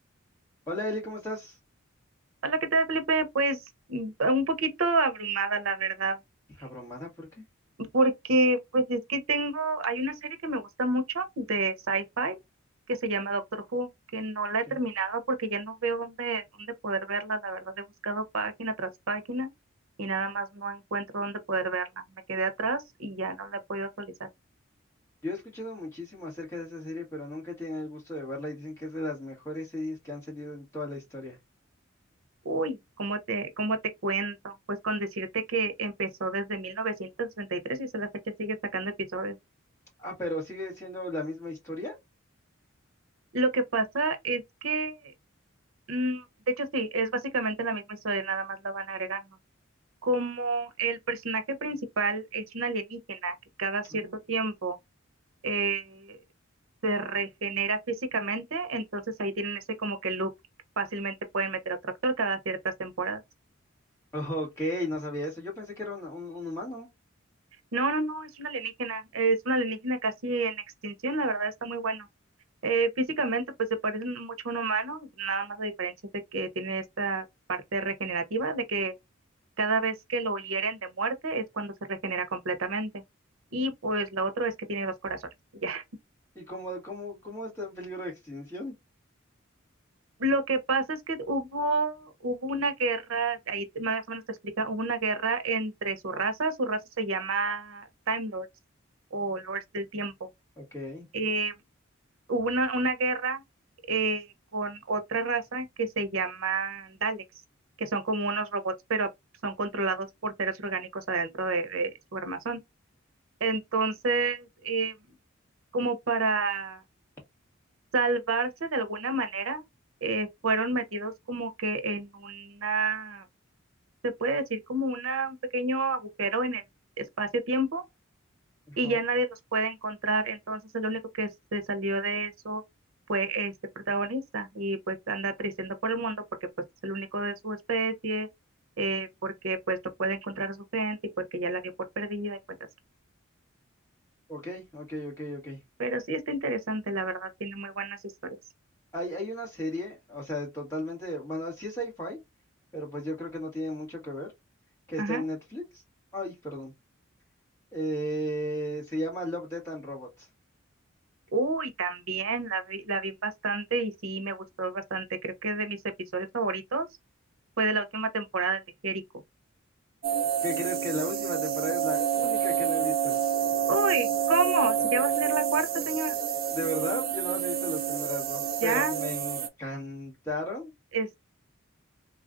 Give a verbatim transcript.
Hola Eli, ¿cómo estás? Hola, ¿qué tal, Felipe? Pues mm, un poquito abrumada, la verdad, ¿Abrumada? ¿Por qué? porque pues es que tengo, hay una serie que me gusta mucho de sci-fi que se llama Doctor Who, que no la he ¿Qué? terminado porque ya no veo dónde, dónde poder verla, la verdad he buscado página tras página y nada más no encuentro dónde poder verla. Me quedé atrás y ya no la he podido actualizar. Yo he escuchado muchísimo acerca de esa serie, pero nunca he tenido el gusto de verla y dicen que es de las mejores series que han salido en toda la historia. Uy, ¿cómo te, cómo te cuento? Pues con decirte que empezó desde mil novecientos sesenta y tres y tres y hasta la fecha sigue sacando episodios. Ah, pero sigue siendo la misma historia. Lo que pasa es que, mm, de hecho sí, es básicamente la misma historia, nada más la van agregando. Como el personaje principal es un alienígena que cada Ujú. cierto tiempo eh, se regenera físicamente, entonces ahí tienen ese como que loop, fácilmente pueden meter a otro actor cada ciertas temporadas. Ok, no sabía eso. Yo pensé que era un, un- un humano. No, no, no, es un alienígena, es un alienígena casi en extinción, la verdad está muy bueno. Eh, físicamente, pues se parece mucho a un humano, nada más la diferencia es de que tiene esta parte regenerativa, de que cada vez que lo hieren de muerte es cuando se regenera completamente. Y pues lo otro es que tiene dos corazones. Ya. ¿Y cómo, cómo, cómo está en peligro de extinción? Lo que pasa es que hubo, hubo una guerra, ahí más o menos te explica, hubo una guerra entre su raza, su raza se llama Time Lords o Lords del Tiempo. Ok. Eh, Hubo una, una guerra eh, con otra raza que se llama Daleks, que son como unos robots, pero son controlados por seres orgánicos adentro de, de su armazón. Entonces, eh, como para salvarse de alguna manera, eh, fueron metidos como que en una, se puede decir como una, un pequeño agujero en el espacio-tiempo y ya Ajá. nadie los puede encontrar. Entonces el único que se salió de eso fue este protagonista y pues anda tristendo por el mundo porque pues es el único de su especie, eh, porque pues no puede encontrar a su gente y porque ya la dio por perdida y pues así. Ok, ok, ok, ok. Pero sí está interesante, la verdad, tiene muy buenas historias. Hay, hay una serie, o sea, totalmente, bueno, sí es sci-fi, pero pues yo creo que no tiene mucho que ver, que está en Ajá. Netflix. Ay, perdón. Eh, se llama Love, Death and Robots. Uy, también la vi, la vi bastante y sí me gustó bastante. Creo que de mis episodios favoritos fue de la última temporada de Jericho. ¿Qué crees que la última temporada es la única que no he visto? Uy, ¿cómo? Si ya va a salir la cuarta, señor. De verdad, yo no he visto las primeras dos, pero Ya me encantaron. es,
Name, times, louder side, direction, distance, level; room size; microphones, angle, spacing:
voice 1, 0.7-1.6 6.6-7.4 14.7-14.8 25.2-31.4 40.0-42.0 53.9-54.2 64.1-66.9 86.3-88.7 100.6-101.1 128.7-129.0 144.3-145.6 148.9-152.2 152.7-154.3 154.9-155.8 156.1-156.7 157.7-160.3 170.4-173.2 176.5-180.7, equal, 15° left, 1.6 m, -35 dB
voice 2, 2.4-3.6 3.9-6.2 7.9-12.4 12.9-19.5 20.0-21.9 22.3-24.3 32.4-38.1 38.4-39.4 43.3-45.1 45.9-46.3 46.6-49.2 50.0-54.8 55.4-56.2 56.8-60.3 60.8-61.8 62.0-63.2 67.7-72.1 72.6-73.4 73.8-75.9 76.3-79.0 79.6-83.0 83.5-85.2 85.6-85.8 90.2-98.5 99.1-100.3 101.1-101.5 102.3-103.4 103.9-104.3 104.5-107.2 107.8-109.1 109.4-112.6 113.4-114.9 115.7-116.8 117.9-119.6 120.0-123.2 124.0-126.6 127.0-127.8 128.8-132.6 133.1-133.5 133.9-136.2 136.8-138.3 138.8-142.4 145.8-148.0 155.0-155.2 161.3-165.8 166.1-166.9 167.6-169.0 173.7-176.1 178.6-178.9 180.9-181.2, right 3 dB, 85° right, 0.7 m, -29 dB
sound 1, 170.0-179.5, right 9 dB, 45° right, 0.4 m, -28 dB
3.1 x 2.4 x 2.4 m
head